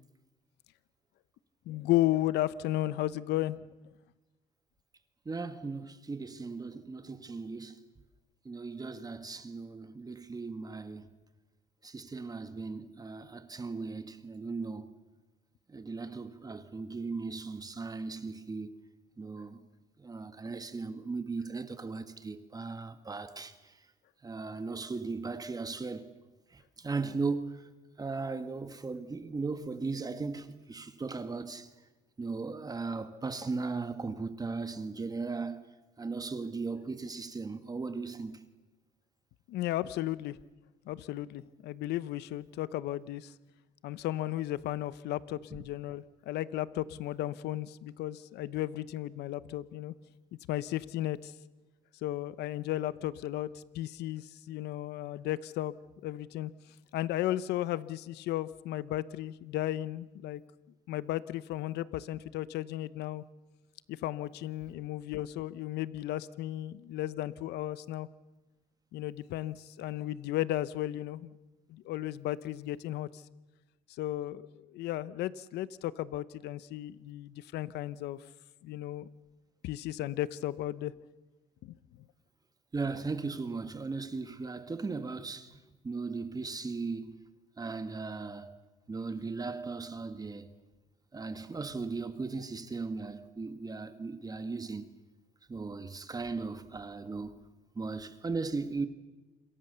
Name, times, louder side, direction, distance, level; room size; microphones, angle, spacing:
voice 1, 1.7-3.6 39.5-40.4 40.9-43.3 43.8-49.9 50.5-51.3 52.0-55.7 56.0-56.5 56.9-60.4 60.9-63.2 64.0-68.1 68.9-71.3 71.7-73.2 74.0-78.2 78.6-79.1 79.6-80.9 81.6-81.7, left 14 dB, 80° left, 0.9 m, -34 dB
voice 2, 5.3-7.8 8.5-11.1 11.8-14.9 15.7-18.7 19.2-19.6 20.0-23.8 24.2-26.1 26.5-27.7 28.0-31.7 32.2-35.6 36.0-38.4 82.7-85.6 85.8-87.2 87.6-88.5 88.9-90.5 91.1-94.9 95.5-97.3 97.8-98.9, right 4 dB, 20° right, 1.8 m, -37 dB
27.5 x 27.0 x 6.9 m
cardioid pair, 110°, 17 cm